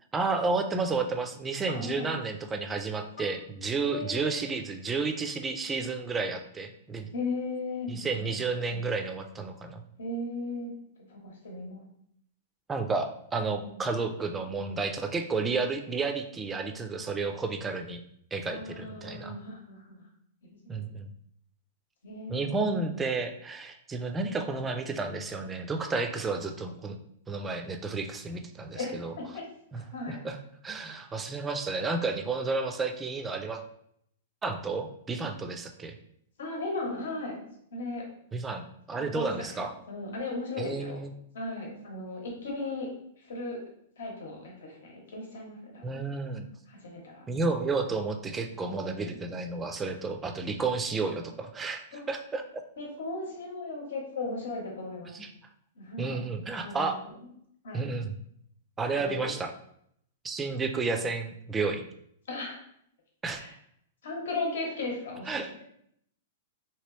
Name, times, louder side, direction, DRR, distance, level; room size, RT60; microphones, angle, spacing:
voice 1, 0.1-7.1 7.9-9.8 12.7-18.0 18.3-19.4 20.7-21.1 22.3-27.0 27.3-29.1 29.7-29.8 30.1-30.4 30.6-33.6 34.4-36.0 38.3-39.7 40.6-41.1 45.8-46.5 47.3-51.8 52.1-52.4 55.1-55.3 56.0-57.0 57.7-58.2 58.8-59.5 60.2-61.8 63.2-63.4 65.3-65.5, right 4 dB, 15° right, 7 dB, 0.3 m, -31 dB
voice 2, 1.7-2.2 3.2-3.3 3.8-4.5 7.1-8.8 10.0-10.7 11.1-11.8 13.5-13.9 18.5-20.0 20.4-20.8 22.0-22.8 28.7-29.4 29.7-30.2 36.4-37.4 37.7-38.1 38.9-41.0 41.3-42.9 43.2-43.6 44.0-46.0 46.7-47.2 48.6-49.2 51.9-52.0 52.8-55.1 55.8-56.3 56.6-57.1 57.6-57.9 58.9-59.3 62.3-62.5 63.3-63.5 64.0-65.3, left 2 dB, 85° left, 0 dB, 1.0 m, -37 dB
2.9 x 2.9 x 3.1 m, 0.71 s
hypercardioid pair, 150°, 0 cm